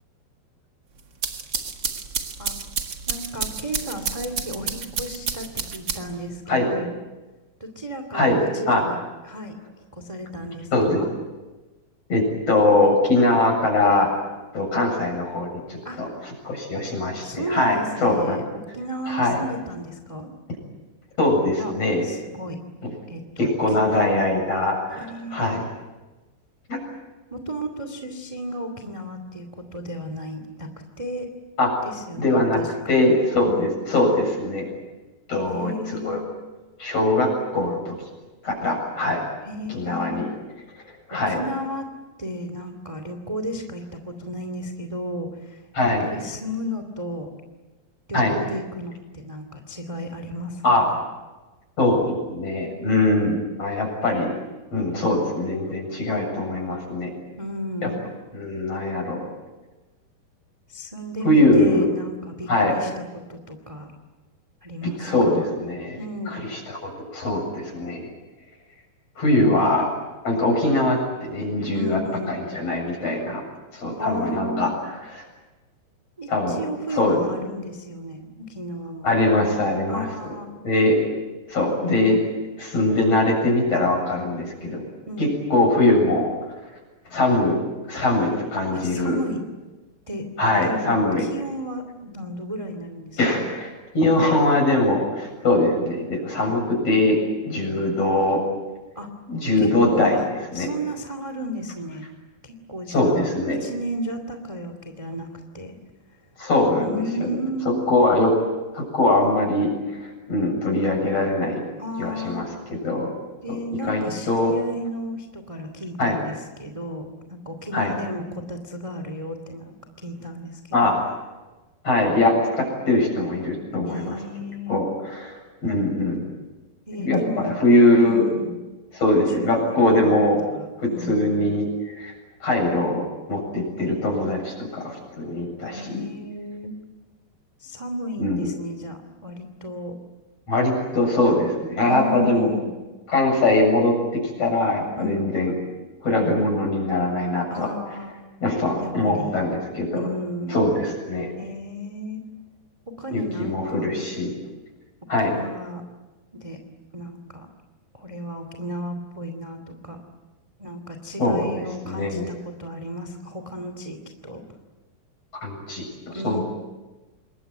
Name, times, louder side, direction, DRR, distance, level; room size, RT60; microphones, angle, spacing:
sound 1, 1.0-6.3, right 5 dB, 55° right, 1.2 m, -30 dB
voice 1, 3.0-6.9 7.6-8.9 9.2-9.5 9.9-11.1 15.8-16.0 17.2-18.4 18.7-20.3 21.6-21.7 22.0-22.6 23.1-24.3 24.9-25.6 27.3-30.7 31.0-31.3 31.8-33.0 33.3-33.6 35.4-36.3 39.4-40.2 41.1-41.9 42.2-47.3 48.1-50.9 57.4-58.0 60.7-63.0 63.3-63.9 64.6-65.5 66.0-66.4 71.7-72.4 74.0-74.8 76.2-79.1 79.9-80.6 85.1-85.3 88.7-89.4 90.1-90.2 90.6-93.4 98.9-99.1 99.5-100.2 100.5-102.1 102.4-103.3 103.6-105.8 106.8-108.0 111.8-112.4 113.4-120.9 123.8-124.8 126.9-127.5 128.0-128.6 129.2-131.5 135.7-136.7 137.6-139.9 141.8-142.7 145.0-145.2 147.5-148.2 148.8-149.3 149.9-150.8 151.4-152.2 153.0-153.9 155.2-155.8 156.3-156.6 156.9-157.5 157.9-160.0 160.6-164.4 166.1-166.4, equal, 15° right, 6 dB, 1.1 m, -33 dB
voice 2, 10.7-11.0 12.1-14.1 14.5-18.4 19.1-19.4 21.2-22.1 22.8-22.9 23.4-25.0 25.3-25.6 26.7-26.8 31.6-31.7 32.2-32.6 32.9-34.7 35.3-36.2 36.8-38.0 38.4-39.2 39.7-40.3 40.7-40.8 41.1-41.4 45.7-46.1 48.1-48.4 50.6-50.9 51.8-54.3 54.7-57.1 57.8-57.9 58.3-59.2 61.2-61.9 62.5-62.8 64.8-68.1 69.2-69.9 70.2-72.0 72.3-73.4 73.7-74.9 76.3-76.6 76.9-77.2 79.0-80.1 80.6-81.0 81.5-82.2 82.6-84.8 85.2-86.3 86.6-86.7 87.1-87.6 87.9-89.2 90.4-91.2 93.2-98.4 99.3-100.2 100.5-100.7 102.9-103.6 106.4-107.3 107.9-108.3 108.7-111.6 112.0-112.5 112.8-113.1 113.5-113.6 113.9-114.5 116.0-116.2 117.7-117.9 120.7-121.0 121.8-124.2 124.7-126.2 127.0-128.3 128.9-130.4 130.8-132.1 132.4-136.0 138.2-138.5 140.5-142.5 143.1-145.5 146.0-147.7 148.4-150.1 150.5-151.3 153.1-154.3 155.1-155.3 161.2-162.2 165.4-166.4, left 2 dB, 35° left, 1 dB, 8.4 m, -22 dB
27.5 x 22.5 x 9.1 m, 1.2 s
omnidirectional pair, 4.9 m